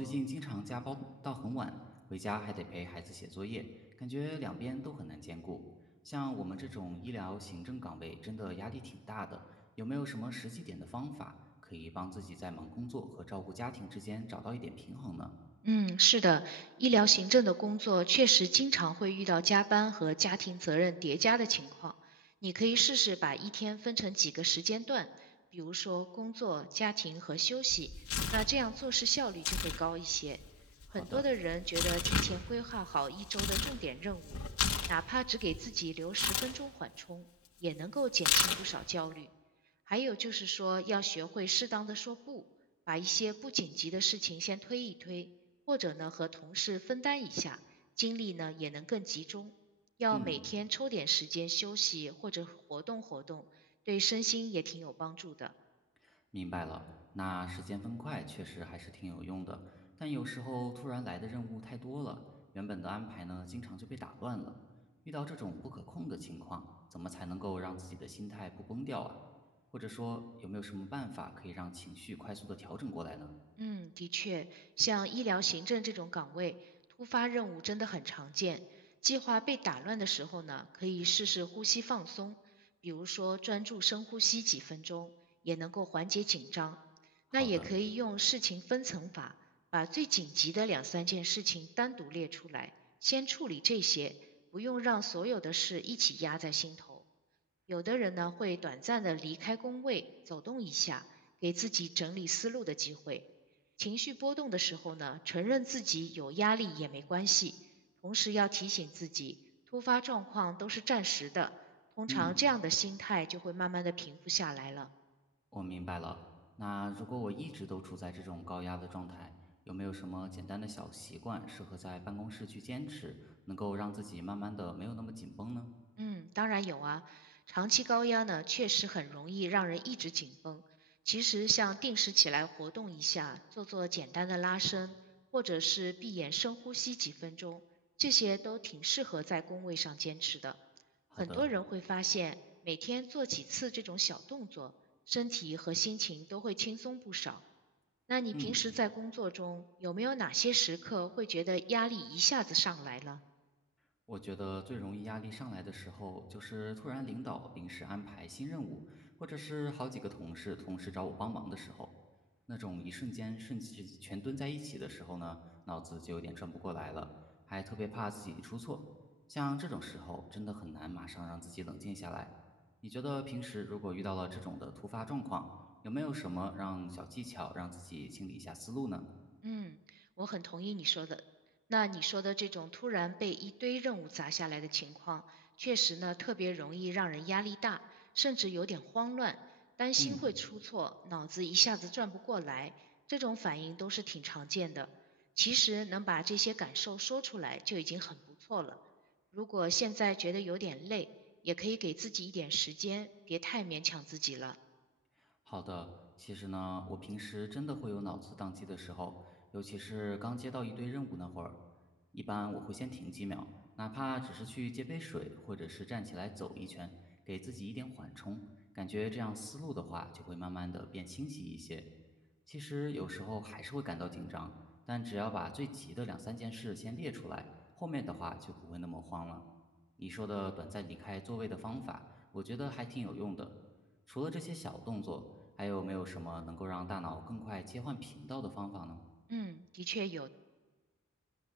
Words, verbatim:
最近经常加班到很晚，回家还得陪孩子写作业，感觉两边都很难兼顾。像我们这种医疗行政岗位，真的压力挺大的。有没有什么实际点的方法，可以帮自己在忙工作和照顾家庭之间找到一点平衡呢？嗯，是的，医疗行政的工作确实经常会遇到加班和家庭责任叠加的情况。你可以试试把一天分成几个时间段，比如说工作、家庭和休息，那这样做事效率就会高一些。很多好的，的人觉得提前规划好一周的重点任务，哪怕只给自己留十分钟缓冲，也能够减轻不少焦虑。还有就是说，要学会适当的说不，把一些不紧急的事情先推一推，或者呢和同事分担一下，精力呢也能更集中。要每嗯。天抽点时间休息或者活动活动，对身心也挺有帮助的。明白了，那时间分块确实还是挺有用的，但有时候突然来的任务太多了，原本的安排呢，经常就被打乱了。遇到这种不可控的情况，怎么才能够让自己的心态不崩掉啊？或者说，有没有什么办法可以让情绪快速的调整过来呢？嗯，的确，像医疗行政这种岗位，突发任务真的很常见。计划被打乱的时候呢，可以试试呼吸放松，比如说专注深呼吸几分钟，也能够缓解紧张。那也好的，可以用事情分层法，把最紧急的两三件事情单独列出来，先处理这些，不用让所有的事一起压在心头。有的人呢会短暂的离开工位，走动一下，给自己整理思路的机会。情绪波动的时候呢，承认自己有压力也没关系，同时要提醒自己，突发状况都是暂时的，通常这嗯。样的心态就会慢慢的平复下来了。我明白了。那如果我一直都处在这种高压的状态，有没有什么简单的小习惯适合在办公室去坚持，能够让自己慢慢的没有那么紧绷呢？嗯，当然有啊。长期高压呢，确实很容易让人一直紧绷。其实像定时起来活动一下，做做简单的拉伸，或者是闭眼深呼吸几分钟，这些都挺适合在工位上坚持的。很多好的，人会发现，每天做几次这种小动作，身体和心情都会轻松不少。那你平时在嗯。工作中有没有哪些时刻会觉得压力一下子上来了？我觉得最容易压力上来的时候，就是突然领导临时安排新任务，或者是好几个同事同时找我帮忙的时候，那种一瞬间瞬间全蹲在一起的时候呢，脑子就有点转不过来了，还特别怕自己出错。像这种时候，真的很难马上让自己冷静下来。你觉得平时如果遇到了这种的突发状况，有没有什么让小技巧让自己清理一下思路呢？嗯，我很同意你说的。那你说的这种突然被一堆任务砸下来的情况，确实呢特别容易让人压力大，甚至有点慌乱，担心会出嗯。错，脑子一下子转不过来，这种反应都是挺常见的。其实能把这些感受说出来就已经很不错了。如果现在觉得有点累，也可以给自己一点时间，别太勉强自己了。好的，其实呢，我平时真的会有脑子宕机的时候，尤其是刚接到一堆任务那会儿，一般我会先停几秒，哪怕只是去接杯水，或者是站起来走一圈，给自己一点缓冲，感觉这样思路的话就会慢慢的变清晰一些。其实有时候还是会感到紧张，但只要把最急的两三件事先列出来，后面的话就不会那么慌了。你说的短暂离开座位的方法，我觉得还挺有用的。除了这些小动作，还有没有什么能够让大脑更快切换频道的方法呢？嗯，的确有。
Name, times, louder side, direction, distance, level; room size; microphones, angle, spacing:
voice 1, 0.0-1.8 2.1-3.6 4.0-5.6 6.0-9.4 9.8-11.3 11.6-15.3 30.9-31.2 50.1-50.4 56.0-56.8 57.1-59.6 60.0-62.2 62.5-64.5 65.1-66.6 66.9-69.2 69.7-73.3 87.4-87.7 112.1-112.3 115.5-116.2 116.6-119.3 119.7-125.7 141.1-141.4 148.3-148.5 154.1-161.9 162.5-165.4 165.7-167.1 167.5-168.8 169.3-172.3 172.8-175.4 175.8-179.0 190.0-190.2 205.5-205.9 206.2-211.5 212.1-213.5 213.8-216.9 217.3-218.4 218.7-221.8 222.5-224.5 224.9-227.4 227.8-229.4 230.0-232.0 232.3-233.5 234.1-235.2 235.6-239.0, equal, ahead, 1.8 m, -42 dB
voice 2, 15.6-21.9 22.4-27.9 28.3-30.4 30.9-34.4 34.9-37.3 37.6-39.3 39.9-42.4 42.9-45.3 45.7-47.6 48.0-49.5 50.0-53.4 53.9-55.5 73.6-76.5 77.0-78.6 79.0-82.3 82.8-85.1 85.4-86.8 87.3-89.3 89.7-92.7 93.0-94.1 94.5-97.0 97.7-101.0 101.4-103.2 103.8-107.5 108.0-109.3 109.7-111.5 112.0-114.9 126.0-130.6 131.1-134.9 135.3-137.6 138.0-140.5 141.2-142.3 142.6-144.7 145.1-147.4 148.1-153.2 179.4-179.8 180.2-181.2 181.7-185.2 185.6-187.8 188.2-189.4 189.8-192.7 193.1-194.9 195.4-198.2 198.5-198.7 199.3-201.1 201.4-204.6 239.3-240.3, right 6 dB, 45° right, 0.6 m, -34 dB
Tearing, 27.7-28.6 29.3-29.8 30.1-33.8 34.1-35.6 36.1-36.5 38.2-38.8, left 7 dB, 85° left, 1.1 m, -34 dB
23.0 x 14.0 x 9.1 m
head